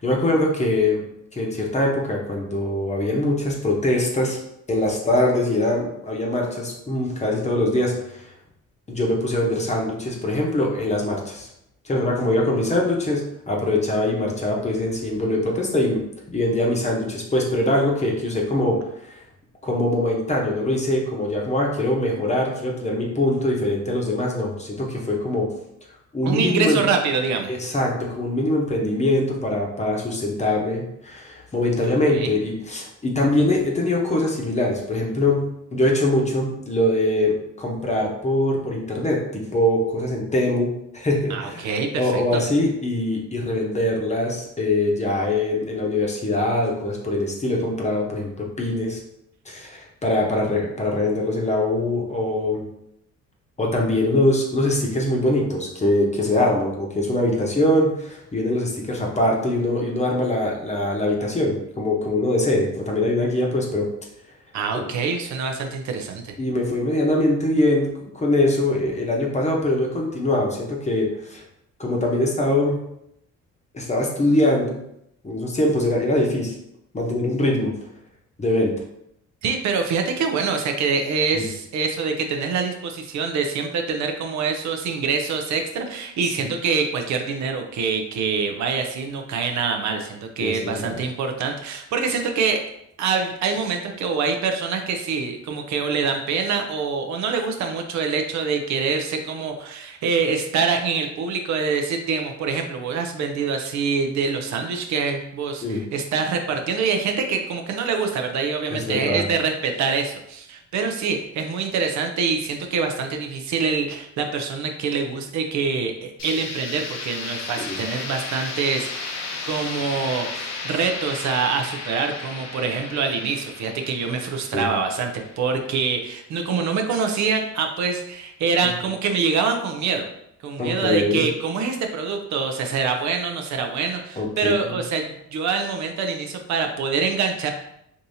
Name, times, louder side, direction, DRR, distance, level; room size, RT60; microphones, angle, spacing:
voice 1, 0.0-1.0 1.3-4.4 4.7-8.2 8.9-11.5 11.8-16.0 16.3-18.8 19.1-19.2 19.6-25.5 26.1-26.8 27.5-35.4 35.7-49.0 49.5-52.6 53.6-63.9 64.7-64.9 66.4-67.9 68.1-71.4 71.8-72.8 73.7-74.8 75.2-76.5 76.9-77.7 78.4-78.7 81.3-81.5 86.4-86.5 90.4-91.0 105.6-105.8 108.7-109.3 117.7-117.8 124.5-124.7 130.6-131.2 134.2-134.8, left 1 dB, 20° left, -1 dB, 0.8 m, -23 dB
voice 2, 26.2-27.5 31.8-32.3 41.3-42.4 64.5-66.3 79.4-92.6 93.0-125.1 125.4-130.1 130.4-137.5, right 5 dB, 70° right, 4 dB, 0.5 m, -25 dB
sound 1, 116.2-126.0, left 4 dB, 60° left, 0.7 m, -34 dB
3.5 x 2.7 x 2.7 m, 0.79 s
cardioid pair, 90°, 30 cm